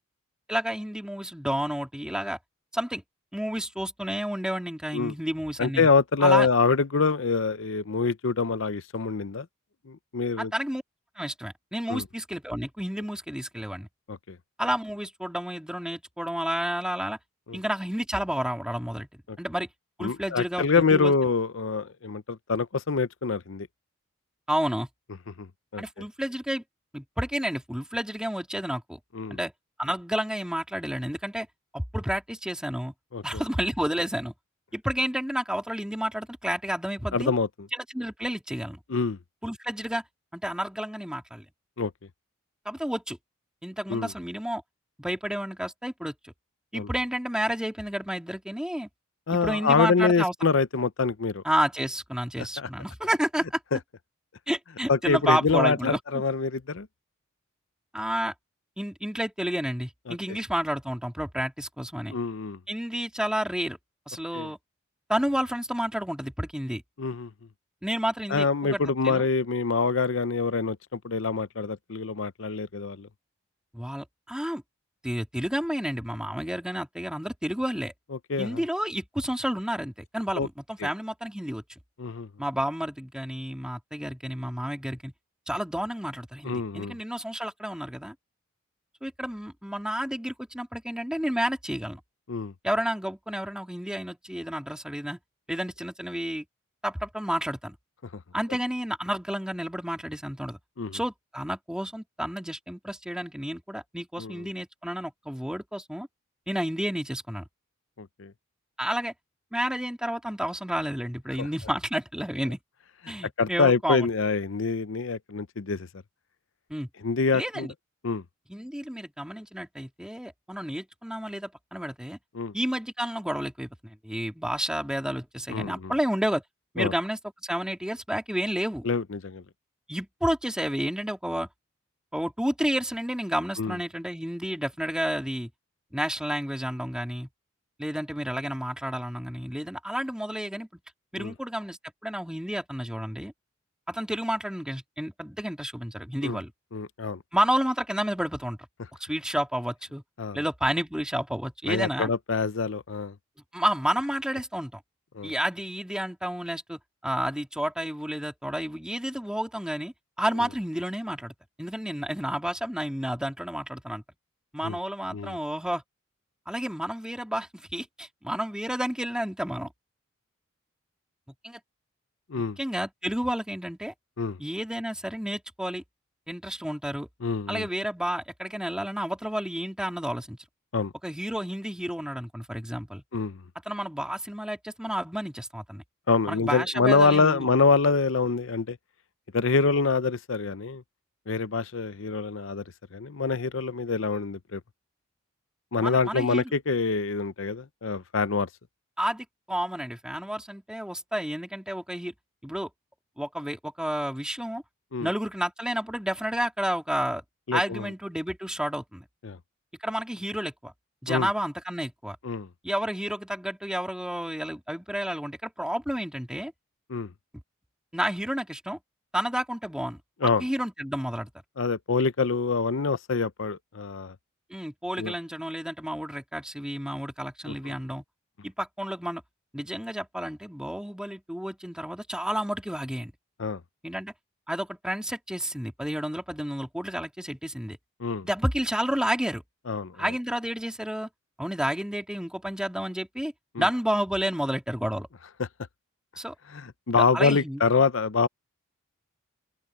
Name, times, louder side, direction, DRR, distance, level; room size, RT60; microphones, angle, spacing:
voice 1, 0.5-2.4 2.7-3.0 3.3-5.9 6.2-6.5 10.4-10.8 11.2-13.9 14.6-17.2 17.5-19.1 19.4-19.7 20.0-21.1 24.5-24.9 25.8-26.6 26.9-29.0 29.3-29.5 29.8-31.5 31.7-32.9 33.2-34.3 34.7-37.3 37.7-38.8 39.4-40.0 40.3-41.4 42.6-43.2 43.6-44.6 45.0-46.3 46.7-48.9 49.3-50.3 51.4-53.4 54.5-56.0 57.9-58.3 58.8-62.2 62.7-63.8 64.1-64.6 65.1-66.8 67.8-69.2 73.7-74.6 75.0-77.9 78.4-81.6 82.4-85.1 85.5-88.1 89.0-92.0 92.6-95.2 95.5-96.4 96.8-97.8 98.3-100.6 100.9-106.1 106.5-107.4 108.8-109.1 109.5-112.6 113.1-114.1 116.7-116.9 117.3-117.7 118.5-122.2 122.5-126.4 126.7-128.9 129.9-131.5 132.1-135.5 135.9-137.3 137.8-140.7 141.1-143.3 143.9-146.5 147.3-148.6 149.0-150.0 150.3-152.1 153.5-154.8 155.2-164.0 164.5-165.8 166.5-169.7 171.4-171.6 172.4-173.9 174.4-175.8 176.3-177.1 177.5-180.4 181.0-183.0 183.6-185.8 186.3-187.5 195.8-196.4 199.0-202.1 202.4-202.7 203.2-204.6 205.0-207.2 207.5-209.1 209.8-210.7 211.0-212.2 212.6-216.5 217.9-218.8 219.1-220.0 220.4-221.3 224.5-228.0 228.4-229.2 229.5-233.1 233.8-234.1 234.5-237.8 238.2-239.4 240.0-241.1 241.4-243.3 243.6-245.1 246.2-246.3 246.9-247.6, equal, 5° right, 3.2 m, -30 dB
voice 2, 5.6-9.5 9.9-10.5 11.9-12.1 14.1-14.4 17.5-17.6 19.3-19.4 20.0-23.7 25.4-25.8 29.1-29.4 33.1-33.4 37.1-37.7 38.9-39.2 41.8-41.9 43.9-44.1 46.7-46.9 49.3-51.4 52.4-52.7 53.7-53.8 54.9-56.9 60.1-60.2 62.1-62.6 64.3-64.5 67.0-67.3 68.3-73.1 78.1-78.6 80.4-80.5 80.8-80.9 82.0-82.3 86.4-87.0 92.3-92.5 98.1-98.2 100.8-101.0 104.2-104.5 108.0-108.3 111.4-111.5 113.4-115.9 117.0-117.7 118.0-118.2 122.3-122.5 125.5-125.9 126.8-126.9 128.8-129.4 133.6-133.8 141.2-141.3 146.2-146.4 146.7-147.2 150.2-150.4 151.7-153.1 155.1-155.3 164.6-164.8 165.1-165.4 172.3-172.6 174.2-174.4 177.2-177.7 180.7-180.9 183.1-183.4 186.1-188.8 189.3-190.8 191.3-192.6 192.9-194.6 195.7-198.5 204.9-205.1 207.5-207.9 209.2-209.4 211.1-211.3 212.2-212.5 216.9-217.1 220.2-220.4 221.6-224.1 225.0-225.1 227.5-227.7 233.4-233.6 238.0-238.3 239.7-240.0 243.5-243.7 246.5-248.3, left 4 dB, 65° left, 0.7 m, -25 dB
open air
head